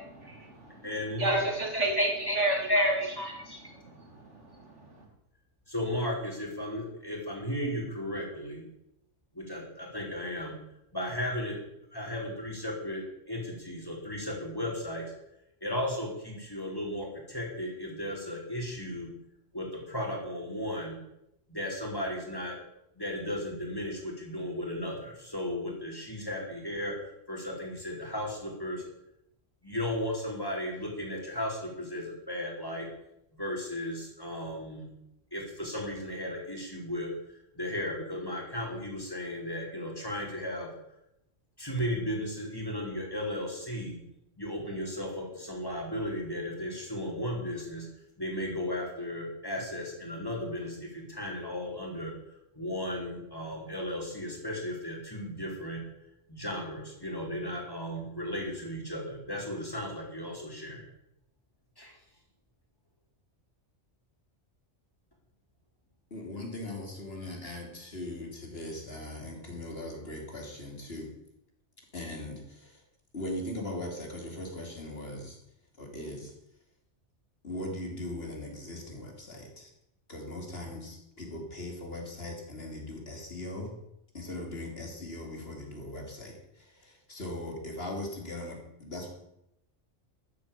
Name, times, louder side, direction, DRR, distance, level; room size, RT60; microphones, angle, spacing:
voice 1, 0.3-0.9 1.2-1.4 1.6-2.1 2.4-2.9 3.7-5.0, right 2 dB, 75° right, 2 dB, 3.5 m, -32 dB
voice 2, 0.8-3.6 5.7-8.6 9.3-10.5 10.9-11.6 11.9-15.0 15.6-19.1 19.5-21.0 21.5-22.5 23.0-26.9 27.3-28.8 29.6-32.9 33.3-34.9 35.3-37.1 37.6-40.7 41.6-44.0 44.4-47.9 48.2-52.1 52.6-55.8 56.3-60.8 61.8-62.0, left 1 dB, 20° left, -1 dB, 4.3 m, -34 dB
voice 3, 66.1-71.2 71.8-72.8 73.1-75.4 75.8-76.3 77.4-79.7 80.1-83.8 84.1-89.1, left 1 dB, 55° left, 2 dB, 3.5 m, -39 dB
13.0 x 9.5 x 8.7 m, 0.82 s
omnidirectional pair, 1.2 m